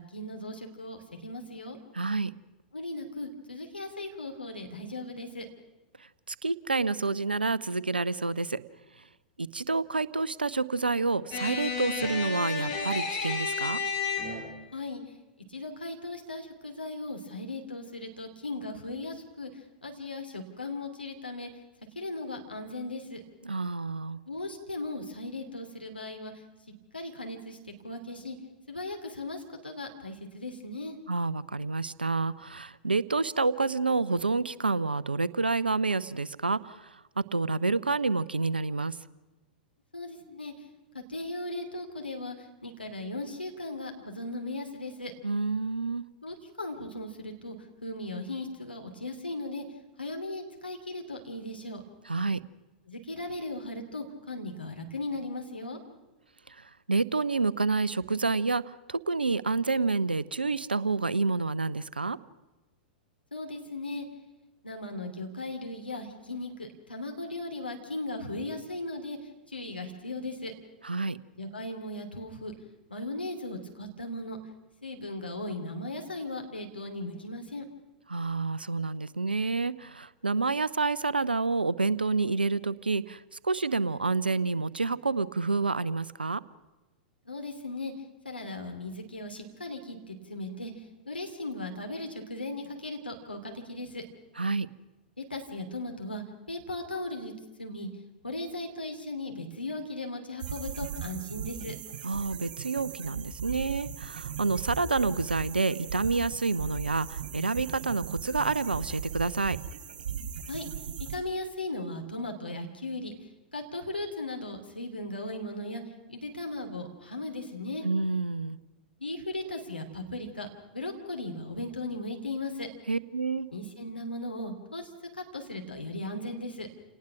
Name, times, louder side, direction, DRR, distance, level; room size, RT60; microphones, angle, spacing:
voice 1, 0.0-1.8 2.7-5.5 14.7-15.0 15.5-21.5 21.9-23.2 24.3-26.4 26.9-27.6 27.8-28.4 28.7-31.0 39.9-40.5 40.9-45.1 46.2-47.6 47.8-49.6 50.0-51.8 52.9-55.8 63.3-64.1 64.6-69.2 69.5-70.5 71.4-72.5 72.9-74.4 74.8-77.6 87.3-87.9 88.2-94.0 95.2-97.3 97.6-97.9 98.2-101.7 110.4-110.7 111.0-113.1 113.5-115.8 116.1-117.9 119.0-120.5 120.7-122.7 123.5-126.7, left 2 dB, 85° left, 3 dB, 2.9 m, -37 dB
voice 2, 1.9-2.3 6.0-8.6 9.0-9.1 9.4-13.8 23.4-24.2 31.1-39.0 45.2-46.1 52.1-52.4 56.5-62.2 70.8-71.2 78.1-86.4 94.4-94.7 102.0-109.6 117.8-118.6 122.9-123.5, right 3 dB, 80° right, 18 dB, 0.7 m, -28 dB
electricguitar starspangledbanner, 11.3-14.6, left 5 dB, 45° left, 7.2 m, -31 dB
sound 1, 100.4-111.2, right 8 dB, 55° right, 3.7 m, -38 dB
28.5 x 19.0 x 6.0 m, 1.1 s
figure-of-eight pair, 100°, 5 cm